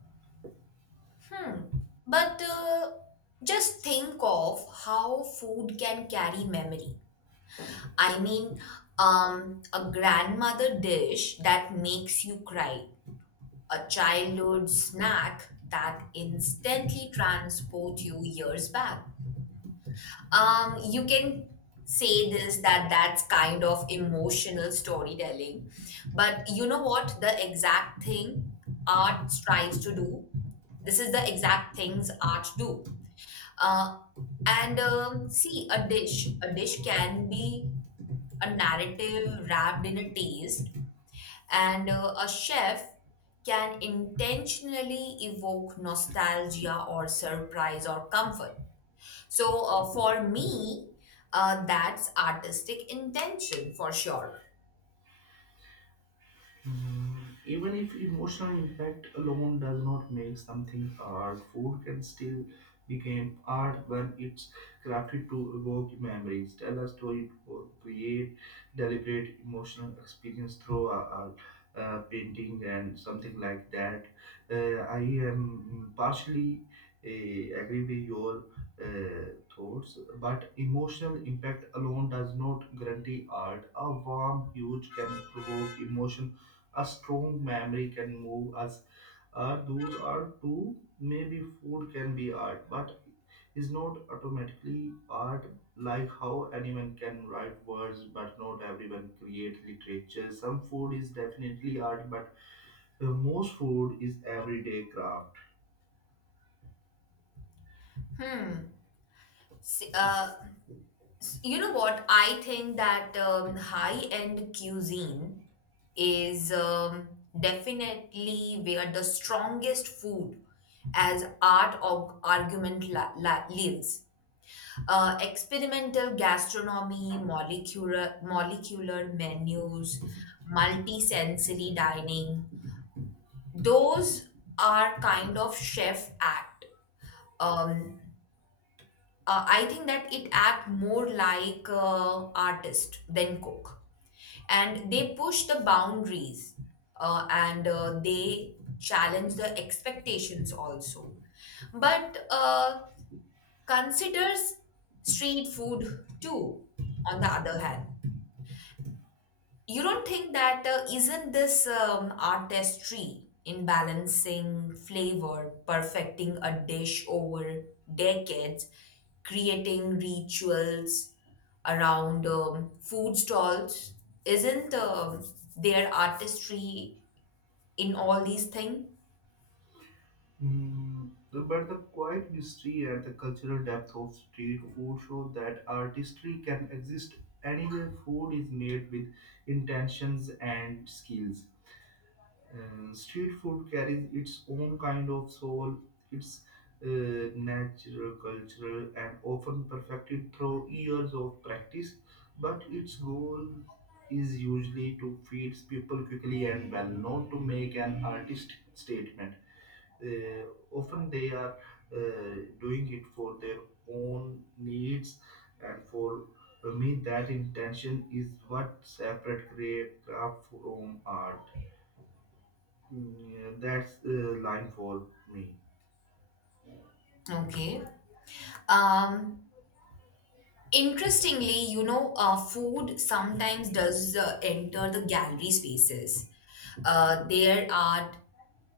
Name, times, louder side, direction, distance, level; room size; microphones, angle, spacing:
voice 1, 1.3-1.7 2.1-3.0 3.4-6.9 7.5-12.9 13.7-15.5 15.7-19.0 20.0-21.5 21.9-28.4 28.9-30.2 30.8-32.8 33.3-34.1 34.5-37.6 38.4-40.6 41.2-42.9 43.4-48.5 49.0-50.8 51.3-54.4 84.9-85.8 108.2-108.7 109.7-110.5 111.2-115.3 116.0-120.3 120.9-124.0 124.5-130.0 130.5-132.5 133.5-134.2 134.6-136.5 137.0-138.1 139.3-143.7 144.2-146.5 147.0-148.5 148.8-151.1 151.4-152.9 153.7-154.5 155.0-156.6 157.0-157.8 158.6-158.7 159.7-163.2 163.5-168.9 169.2-171.0 171.6-173.9 174.3-175.3 175.6-176.9 177.8-178.9 227.3-227.9 228.3-229.3 230.7-236.2 236.5-238.2, left 6 dB, 80° left, 1.0 m, -29 dB
voice 2, 28.3-28.7 29.1-29.2 29.5-29.6 30.0-30.1 30.3-30.9 32.2-32.4 32.8-32.9 34.2-34.5 36.8-38.4 39.2-39.4 40.7-40.9 46.1-46.2 53.4-53.7 54.4-54.5 55.1-55.8 56.2-92.9 93.3-105.5 110.7-110.8 127.1-127.3 129.9-130.2 133.0-133.1 133.6-133.7 137.1-137.2 155.1-155.2 156.1-156.2 158.8-158.9 179.7-180.0 180.4-187.2 187.4-191.8 192.5-195.8 196.1-203.6 204.1-213.6 213.9-221.7 222.9-225.5 226.6-226.9 229.8-229.9 232.8-232.9 236.8-236.9, right 2 dB, 45° right, 0.7 m, -36 dB
2.7 x 2.2 x 2.6 m
omnidirectional pair, 1.5 m